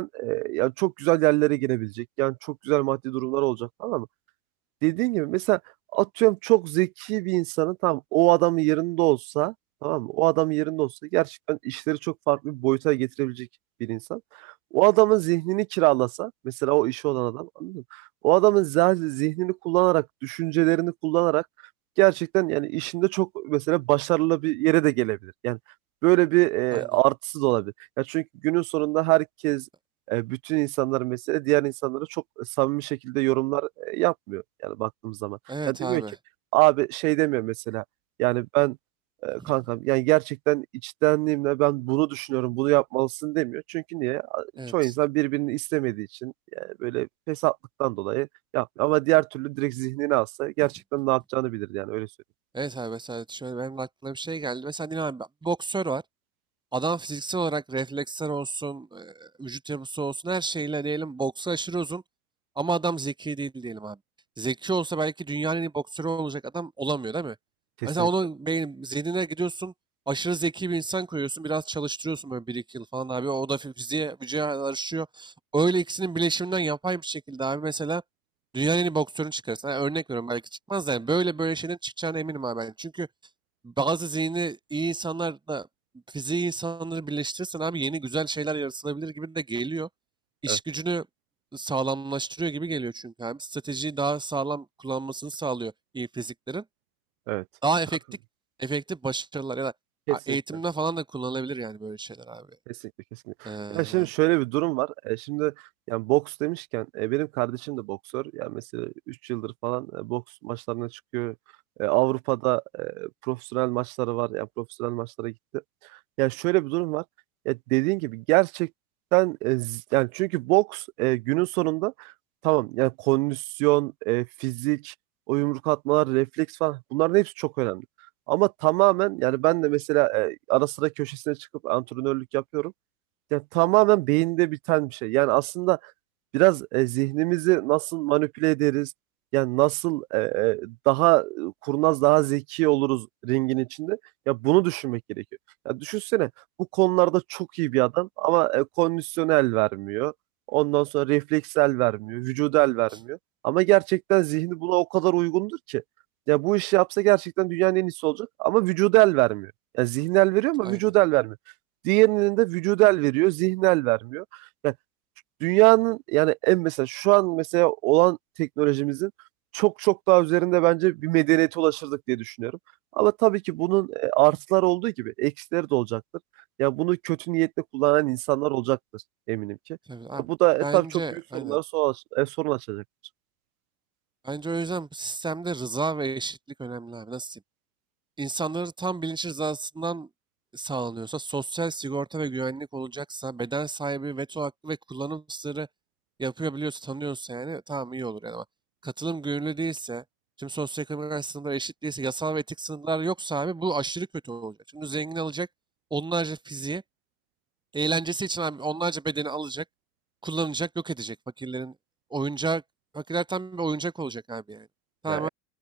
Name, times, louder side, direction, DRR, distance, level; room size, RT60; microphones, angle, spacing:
voice 1, 0.0-4.1 4.8-5.6 5.9-9.5 9.8-13.5 13.8-21.4 22.0-25.6 26.0-29.6 30.1-35.4 35.7-36.0 36.5-37.8 38.2-38.8 39.2-44.5 44.7-48.3 48.5-52.1 68.0-68.1 90.5-90.6 97.3-97.4 100.1-100.4 102.7-102.8 103.3-105.5 105.9-111.3 111.8-115.3 116.2-117.0 117.4-118.7 119.1-122.1 122.4-124.9 125.3-127.8 128.3-131.4 131.6-132.7 133.3-135.8 136.3-138.9 139.3-144.0 144.3-145.2 145.6-146.3 146.7-150.1 150.5-153.2 153.4-155.8 156.3-161.4 161.8-164.2 164.6-164.7 165.4-169.1 169.5-172.5 172.9-176.0 176.6-179.0 179.3-179.8 180.2-180.8 181.1-182.8 215.1-215.3, right 24 dB, 60° right, 2.8 m, -24 dB
voice 2, 35.5-36.2 39.4-39.5 44.6-44.9 52.5-56.0 56.7-62.0 62.6-64.0 64.4-67.4 67.8-69.7 70.1-78.0 78.5-80.4 80.7-83.1 83.6-85.7 86.1-89.9 90.4-91.1 91.5-96.6 97.6-98.0 98.6-99.7 100.1-102.5 103.4-104.1 160.6-160.8 179.9-180.3 180.6-181.6 184.2-187.4 188.2-190.1 190.5-195.7 196.2-198.4 198.8-200.0 200.4-205.5 205.9-206.8 207.7-209.6 210.2-211.7 212.1-212.6 212.9-214.7 215.0-215.3, right 4 dB, 10° right, 2.8 m, -30 dB
open air
supercardioid pair, 145°, 48 cm